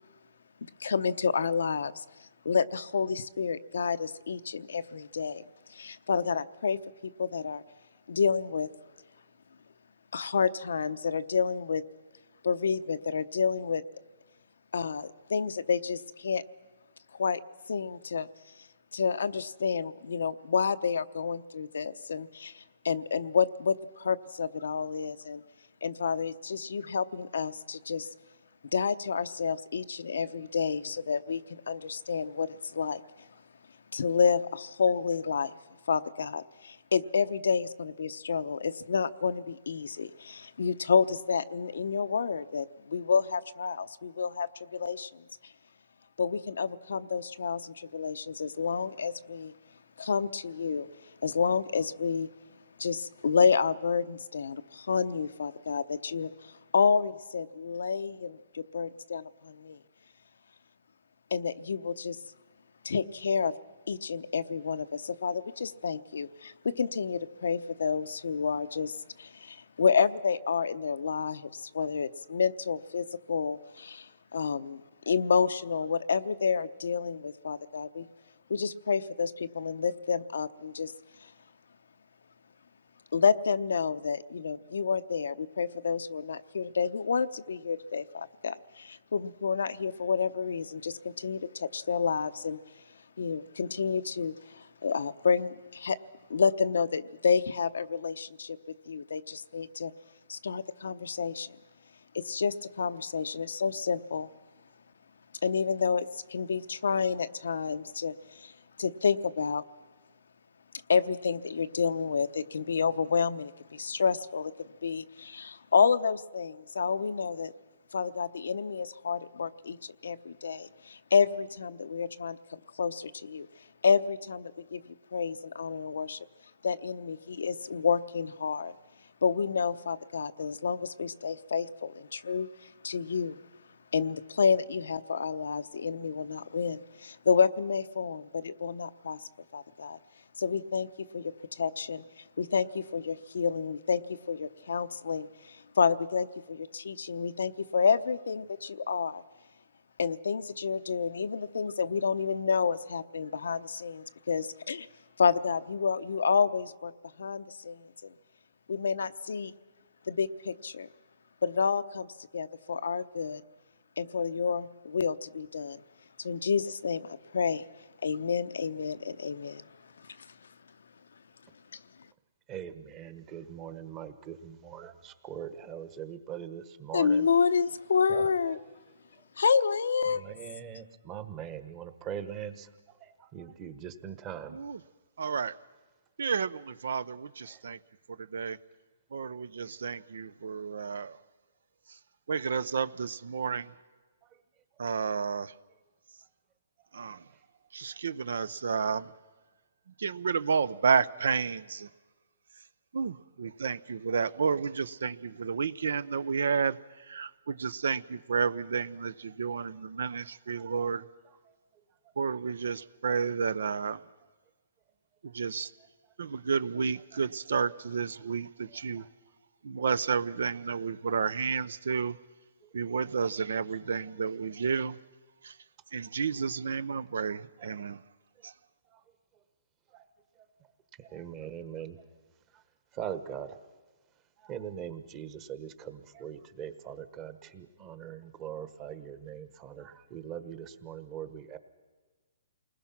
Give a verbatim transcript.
come into our lives. Let the Holy Spirit guide us each and every day. Father God, I pray for people that are dealing with hard times, that are dealing with bereavement, that are dealing with uh, things that they just can't quite seem to to understand, you know, why they are going through this and and and what what the purpose of it all is. And and Father, it's just you helping us to just die to ourselves each and every day so that we can understand what it's like to live a holy life, Father God. It, every day is going to be a struggle. It's not going to be easy. You told us that in, in your word, that we will have trials, we will have tribulations, but we can overcome those trials and tribulations as long as we come to you, as long as we just lay our burdens down upon you, Father God, that you have already said, lay your burdens down upon me, and that you will just take care of each and every one of us. So, Father, we just thank you. We continue to pray for those who are just, wherever they are in their lives, whether it's mental, physical, um, emotional, whatever they are dealing with, Father God, we, we just pray for those people and lift them up and just let them know that, you know, you are there. We pray for those who are not here today, who wanted to be here today, Father God, who, who are not here for whatever reason. Just continue to touch their lives and, you know, continue to uh, bring, ha, let them know that they have a relationship with you. They just need to start the conversation. It's just a conversation. It's so simple. And even though it can be trying at times to, to think about everything that you're dealing with, it can be overwhelming, it can be stressful, it could be all of those things. All we know that, Father God, the enemy is hard at work each and every day, every time that we are trying to come closer to you, every time that we give you praise and honor and worship, that enemy, he is working hard. But we know, Father God, that as long as we stay faithful and true to you and the plan that you have for our lives, the enemy will not win. The weapon may form, but it will not prosper, Father God. So we thank you for your protection. We thank you for your healing. We thank you for your counseling. Father, we thank you for your teaching. We thank you for everything that you are and the things that you're doing, even the things that we don't even know is happening behind the scenes, because, Father God, you are, you always work behind the scenes, and we may not see the big picture, but it all comes together for our good and for your will to be done. So in Jesus' name I pray, amen, amen, and amen. Amen. Good morning, Mike. Good morning, Squirt. How is everybody this morning? Good morning, Squirt. Uh, hey, Lance. Lance, my man. You want to pray, Lance? You, you just in time. Ooh. All right. Dear Heavenly Father, we just thank you for today. Lord, we just thank you for uh, waking us up this morning. Uh, um, just giving us, uh, getting rid of all the back pains. Ooh, we thank you for that. Lord, we just thank you for the weekend that we had. We just thank you for everything that you're doing in the ministry, Lord. Lord, we just pray that uh, we just have a good week, good start to this week, that you bless everything that we put our hands to. Be with us in everything that we do. In Jesus' name I pray. Amen. Amen, amen. Father God, in the name of Jesus, I just come before you today, Father God, to honor and glorify your name, Father. We love you this morning, Lord. We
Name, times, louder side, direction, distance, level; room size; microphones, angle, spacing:
voice 1, 0.8-5.4 5.7-6.8 7.2-7.6 8.1-8.7 10.1-11.8 12.4-13.8 14.7-16.4 17.2-17.4 17.7-18.3 18.9-25.4 25.8-28.1 28.7-33.0 33.9-35.5 35.9-45.5 46.2-49.5 50.0-50.9 51.2-52.3 52.8-59.8 61.3-62.2 62.8-63.5 63.9-74.8 75.1-78.1 78.5-80.9 81.2-81.3 83.1-92.6 93.2-96.0 96.3-98.6 98.9-99.9 100.3-101.6 102.1-104.3 105.4-108.5 108.8-109.6 110.9-117.5 117.9-123.5 123.8-124.8 125.1-126.2 126.6-128.7 129.2-133.4 133.9-139.2 139.5-140.0 140.4-140.9 141.1-149.2 150.0-154.9 155.2-156.9 157.2-158.1 158.7-159.5 160.1-160.9 161.4-162.1 162.3-163.4 164.0-165.8 166.2-167.6 168.0-169.6 170.0-170.3 171.7-171.8 176.9-178.6 179.4-180.3, left 6 dB, 85° left, 0.8 m, -29 dB
voice 2, 172.5-177.3 178.1-178.3 180.1-182.7 183.0-184.6 187.4-187.6 210.5-210.7 211.2-211.4 215.8-215.9 217.1-217.2 218.7-219.1 227.6-227.8 228.9-229.0 229.9-230.1 231.0-232.0 232.5-232.6 232.9-233.6 234.4-241.6, right 9 dB, 20° right, 1.2 m, -41 dB
voice 3, 185.2-185.5 186.2-187.8 188.3-188.6 189.1-191.1 192.3-193.7 194.8-195.5 196.9-197.2 197.7-199.1 200.0-201.9 202.9-206.8 207.1-211.0 212.2-214.0 215.3-215.7 216.2-219.0 219.6-222.2 222.7-225.0 225.4-225.5 225.9-228.0, right 6 dB, 75° right, 0.7 m, -31 dB
28.5 x 20.0 x 6.0 m
hypercardioid pair, 165°, 0 cm